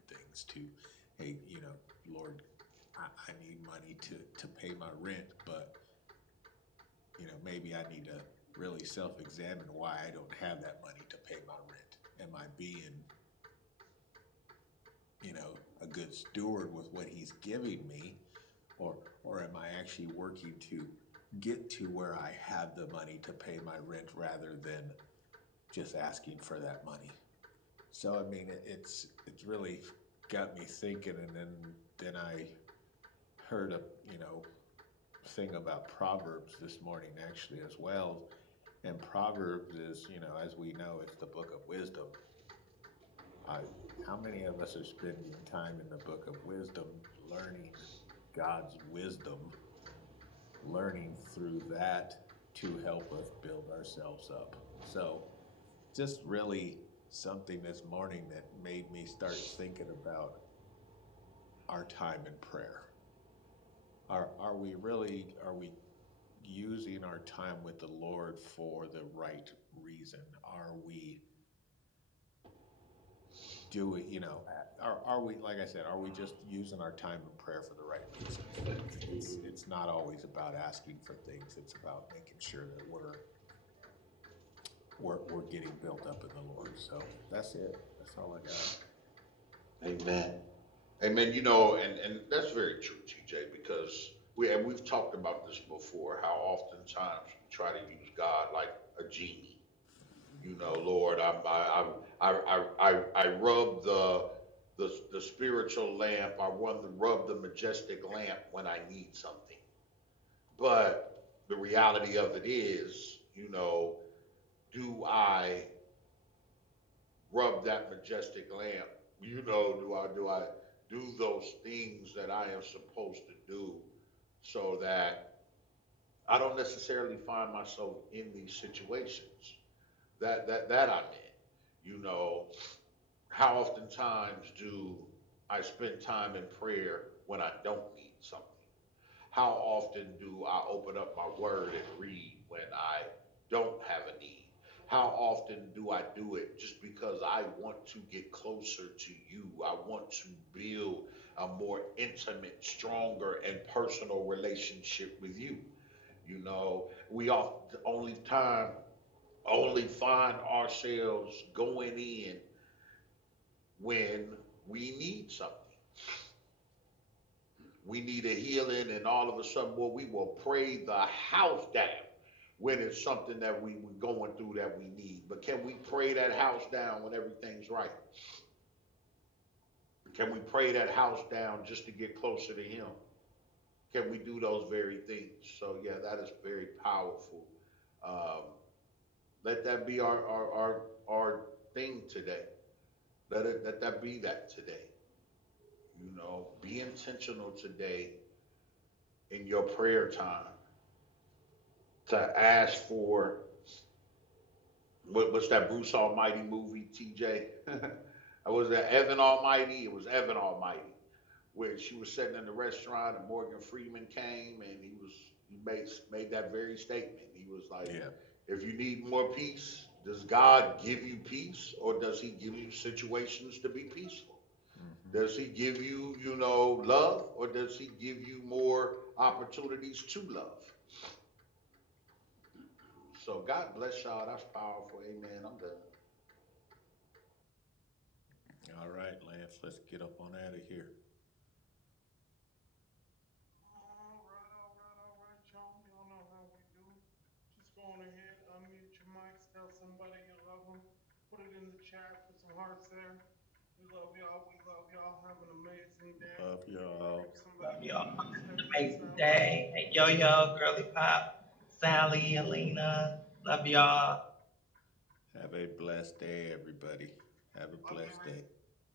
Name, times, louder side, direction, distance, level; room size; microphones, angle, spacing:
voice 1, 0.0-1.8 2.0-2.4 3.0-5.7 7.2-8.2 8.6-11.8 12.2-13.0 15.2-18.5 18.8-19.0 19.2-20.9 21.3-24.9 25.7-27.2 27.9-29.9 30.3-32.6 33.4-34.5 35.2-38.2 38.8-42.1 43.4-43.7 44.0-47.9 48.3-49.6 50.6-52.2 52.5-55.2 55.9-56.8 57.1-60.3 61.7-62.9 64.1-65.7 66.4-71.2 73.7-78.7 79.0-83.2 85.0-88.7 99.9-100.9 108.2-108.3 217.8-218.1 224.7-225.2 238.6-240.9 256.2-257.3 265.3-267.1 267.5-268.4, left 5 dB, 75° left, 0.6 m, -43 dB
voice 2, 43.2-43.5 47.4-47.5 47.8-48.2 49.8-50.7 54.7-55.0 59.3-59.5 73.3-73.7 78.2-79.6 82.4-82.5 83.8-83.9 86.6-87.1 88.4-88.8 89.8-90.5 91.0-94.1 94.4-98.7 98.9-99.5 100.4-104.2 104.8-109.4 110.6-111.0 111.5-113.9 114.7-115.7 117.3-118.9 119.2-120.5 120.9-123.2 123.5-123.8 124.4-125.1 126.3-129.6 130.2-131.2 131.8-132.8 133.3-135.1 135.5-137.0 137.3-138.4 139.1-143.1 143.5-155.6 155.9-158.8 159.4-162.4 162.9-163.0 163.8-165.5 166.0-166.3 167.6-172.0 172.6-178.4 180.1-182.9 183.9-187.5 188.0-188.5 189.4-190.8 191.1-191.4 191.7-192.4 193.3-194.8 195.9-198.1 199.3-200.5 202.1-203.4 203.7-203.8 205.0-210.8 211.3-217.9 218.5-224.2 225.1-228.9 229.2-231.2 232.5-232.6 233.0-235.8, right 2 dB, 30° right, 0.9 m, -35 dB
voice 3, 243.6-246.5 246.8-247.0 247.8-250.8 251.3-252.2 252.4-253.2 253.8-256.4 257.5-258.2 258.5-258.7 259.0-259.2 267.8-268.4, right 2 dB, 50° right, 1.1 m, -53 dB
voice 4, 257.6-261.3 261.8-263.1 263.4-264.2, equal, 10° left, 0.5 m, -30 dB
8.6 x 3.7 x 6.1 m
head